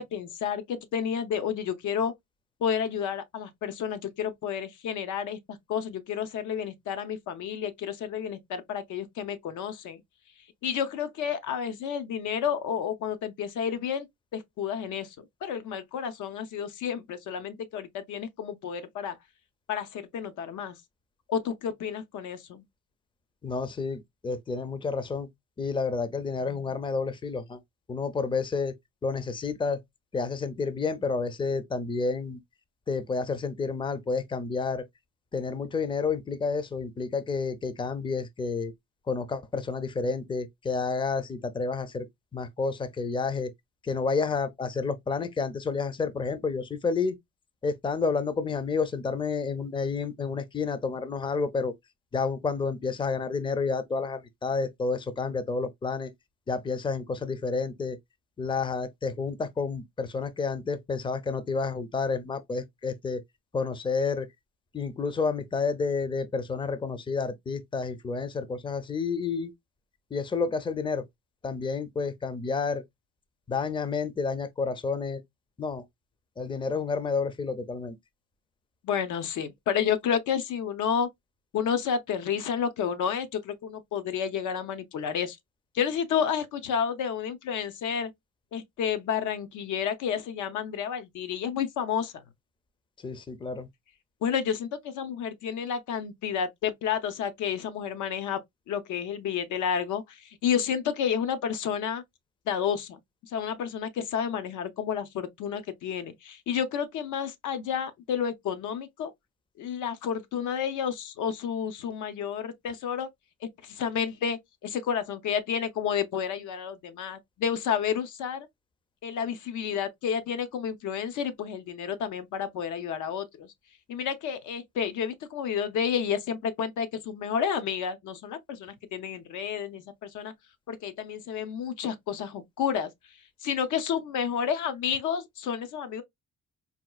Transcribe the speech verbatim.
pensar que tú tenías de, oye, yo quiero poder ayudar a más personas, yo quiero poder generar estas cosas, yo quiero hacerle bienestar a mi familia, quiero hacerle bienestar para aquellos que me conocen. Y yo creo que a veces el dinero o, o cuando te empieza a ir bien, te escudas en eso, pero el mal corazón ha sido siempre, solamente que ahorita tienes como poder para, para hacerte notar más. ¿O tú qué opinas con eso? No, sí, eh, tienes mucha razón. Y la verdad que el dinero es un arma de doble filo, ajá. Uno por veces lo necesita, te hace sentir bien, pero a veces también te puede hacer sentir mal, puedes cambiar. Tener mucho dinero implica eso, implica que, que cambies, que conozcas personas diferentes, que hagas y te atrevas a hacer más cosas, que viajes, que no vayas a, a hacer los planes que antes solías hacer. Por ejemplo, yo soy feliz estando, hablando con mis amigos, sentarme en, un- ahí en en una esquina, tomarnos algo, pero ya cuando empiezas a ganar dinero, ya todas las amistades, todo eso cambia, todos los planes, ya piensas en cosas diferentes, las, te juntas con personas que antes pensabas que no te ibas a juntar, es más, puedes este, conocer incluso amistades de, de personas reconocidas, artistas, influencers, cosas así, y, y eso es lo que hace el dinero. También puedes cambiar, daña mente, daña corazones. No, el dinero es un arma de doble filo totalmente. Bueno, sí, pero yo creo que si uno, uno se aterriza en lo que uno es, yo creo que uno podría llegar a manipular eso. Yo no sé si tú has escuchado de una influencer, este, barranquillera que ella se llama Andrea Valdiri, ella es muy famosa. Sí, sí, claro. Bueno, yo siento que esa mujer tiene la cantidad de plata, o sea, que esa mujer maneja lo que es el billete largo, y yo siento que ella es una persona dadosa, o sea, una persona que sabe manejar como la fortuna que tiene. Y yo creo que más allá de lo económico, la fortuna de ella o, s- o su, su mayor tesoro es precisamente ese corazón que ella tiene, como de poder ayudar a los demás, de saber usar eh, la visibilidad que ella tiene como influencer y pues el dinero también para poder ayudar a otros. Y mira que este, yo he visto como videos de ella y ella siempre cuenta de que sus mejores amigas no son las personas que tienen en redes ni esas personas, porque ahí también se ven muchas cosas oscuras, sino que sus mejores amigos son esos amigos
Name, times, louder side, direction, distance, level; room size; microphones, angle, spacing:
voice 1, 0.0-2.1 2.6-10.0 10.6-14.1 14.3-15.1 15.4-19.2 19.7-20.8 21.3-22.6 78.8-81.1 81.5-85.4 85.7-88.1 88.5-92.1 94.2-98.4 98.7-102.0 102.5-103.0 103.3-109.1 109.6-113.1 113.4-118.5 119.0-123.5 123.9-130.3 130.7-132.9 133.4-136.0, left 8 dB, 80° left, 0.7 m, -30 dB
voice 2, 23.4-25.3 25.6-27.6 27.9-28.7 29.0-29.8 30.1-32.4 32.9-34.8 35.3-38.7 39.1-42.1 42.3-43.5 43.8-47.2 47.6-51.7 52.1-56.1 56.5-58.0 58.4-63.2 63.5-64.3 64.7-69.5 70.1-71.0 71.4-72.8 73.5-75.2 75.6-75.8 76.4-78.0 93.0-93.7, left 4 dB, 15° left, 0.5 m, -30 dB
4.2 x 2.3 x 2.2 m
cardioid pair, 90°, 30 cm